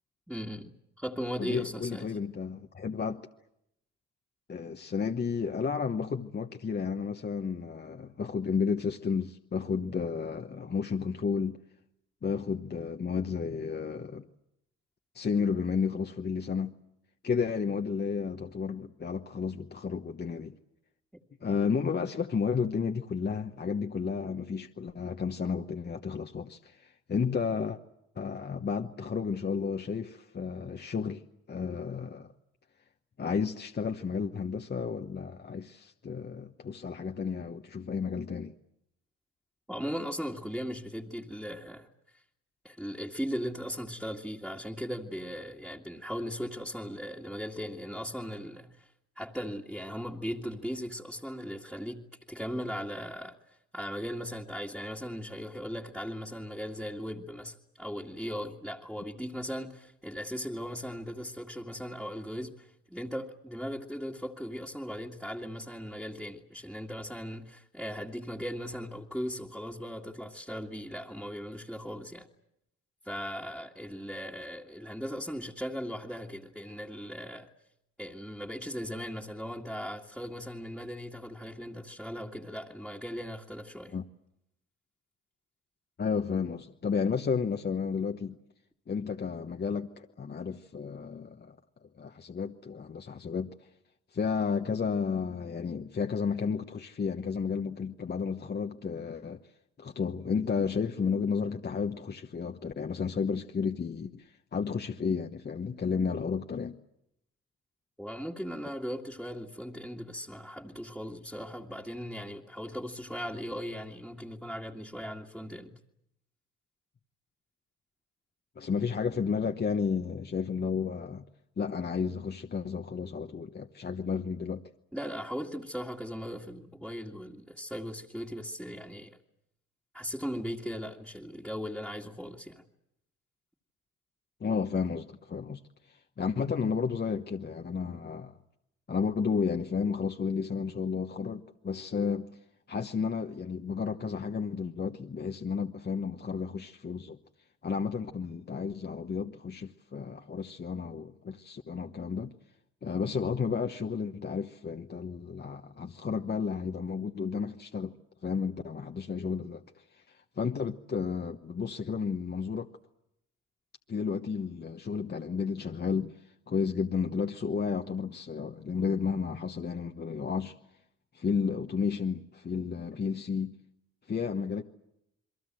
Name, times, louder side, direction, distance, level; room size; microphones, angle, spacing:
voice 1, 0.3-2.2 39.7-41.9 42.1-42.2 42.6-48.9 49.2-72.3 73.0-77.5 78.0-83.9 108.0-115.8 124.9-129.1 129.9-132.6, equal, ahead, 2.0 m, -38 dB
voice 2, 1.4-3.2 4.5-11.6 12.2-14.3 15.1-16.7 17.2-20.5 21.4-27.8 28.2-31.2 31.5-32.3 33.2-38.5 83.9-84.0 86.0-88.3 88.9-91.6 92.0-93.5 94.1-99.4 99.8-106.7 118.6-121.2 121.6-124.6 134.4-135.6 135.9-138.3 138.9-142.3 142.7-147.2 147.6-152.3 152.8-157.9 158.2-162.7 163.9-166.2 166.5-170.5 171.1-173.6 174.1-174.6, left 6 dB, 35° left, 1.1 m, -32 dB
29.0 x 22.0 x 7.7 m
cardioid pair, 90°, 30 cm